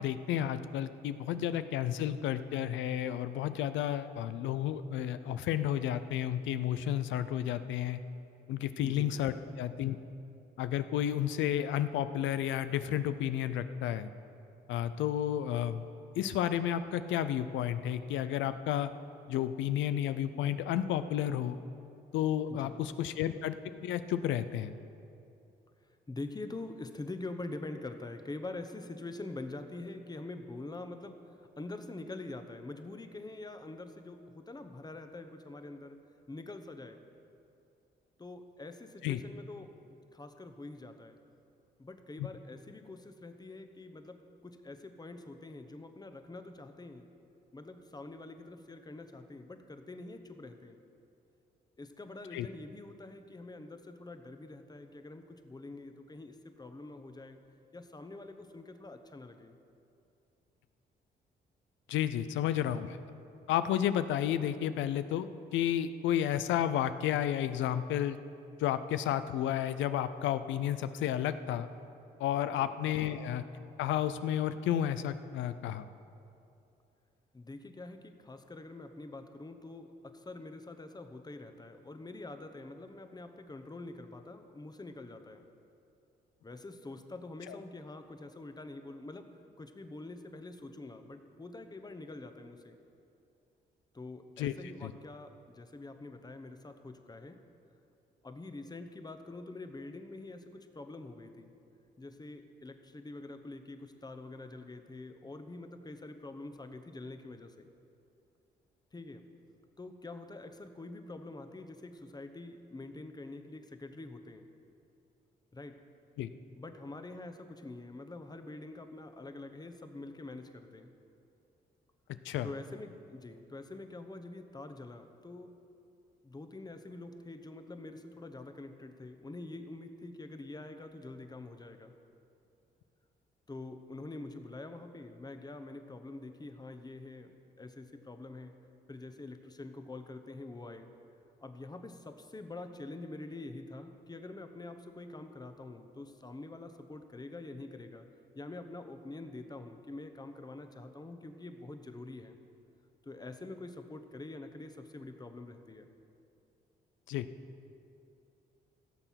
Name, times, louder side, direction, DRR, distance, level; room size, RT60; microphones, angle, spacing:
voice 1, 0.0-8.0 8.5-10.0 10.6-14.1 14.7-15.9 16.2-18.9 19.3-21.6 22.1-23.5 23.8-24.7 39.0-39.2 42.2-42.3 52.3-52.5 61.9-63.0 63.5-65.3 65.5-68.2 68.6-71.7 72.2-73.4 73.8-75.9 87.5-87.6 94.4-94.5 94.8-94.9 116.2-116.3 122.2-122.5 157.1-157.3, left 11 dB, 90° left, 12 dB, 0.5 m, -31 dB
voice 2, 8.8-9.1 22.5-22.7 26.1-36.0 36.3-37.0 38.2-41.2 41.8-47.1 47.5-50.8 51.8-57.4 57.7-59.5 72.4-72.7 77.3-85.4 86.4-89.3 89.6-92.8 93.9-97.4 98.2-101.5 102.0-107.7 108.9-109.2 109.8-114.4 115.5-115.7 116.5-120.9 122.4-125.5 126.2-131.9 133.5-138.5 138.9-140.9 141.4-148.1 148.3-152.4 153.0-155.9, left 2 dB, 20° left, 7 dB, 1.0 m, -45 dB
16.5 x 6.9 x 5.8 m, 2.7 s
cardioid pair, 75°, 19 cm